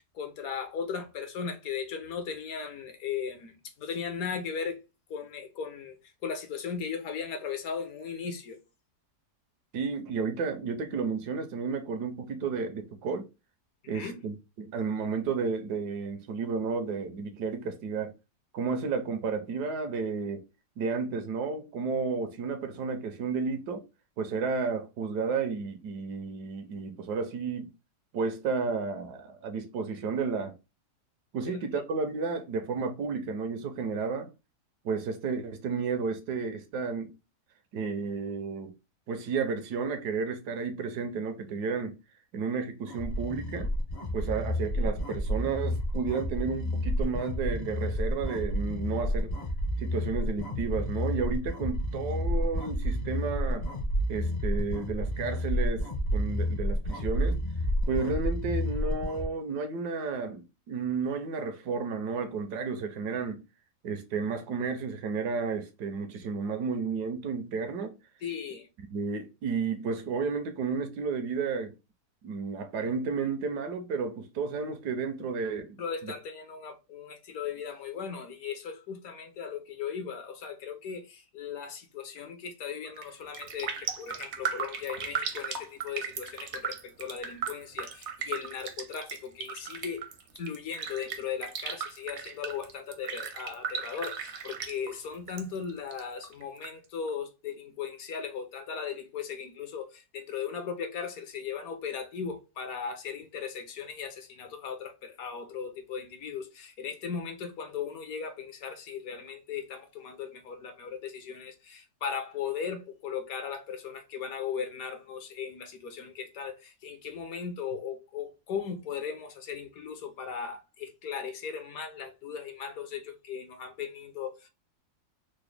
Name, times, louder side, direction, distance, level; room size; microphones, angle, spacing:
voice 1, 0.1-4.8 5.1-6.0 6.2-8.6 13.9-14.2 31.5-31.6 68.2-68.7 75.8-90.1 90.4-124.5, left 6 dB, 70° left, 1.0 m, -37 dB
voice 2, 9.7-13.3 13.9-18.2 18.5-20.4 20.8-23.8 24.2-27.7 28.1-30.6 31.3-34.3 34.8-37.1 37.7-38.7 39.1-42.0 42.3-43.7 44.1-49.3 49.8-53.7 54.1-57.4 57.9-63.4 63.8-68.0 68.9-71.7 72.2-76.1, right 5 dB, 80° right, 1.2 m, -32 dB
sound 1, 42.9-59.3, equal, 45° left, 0.6 m, -30 dB
Raindrop, 82.9-83.1 83.3-95.4 95.7-96.7 97.1-97.2, right 6 dB, 60° right, 0.7 m, -36 dB
3.9 x 2.1 x 3.2 m
omnidirectional pair, 1.8 m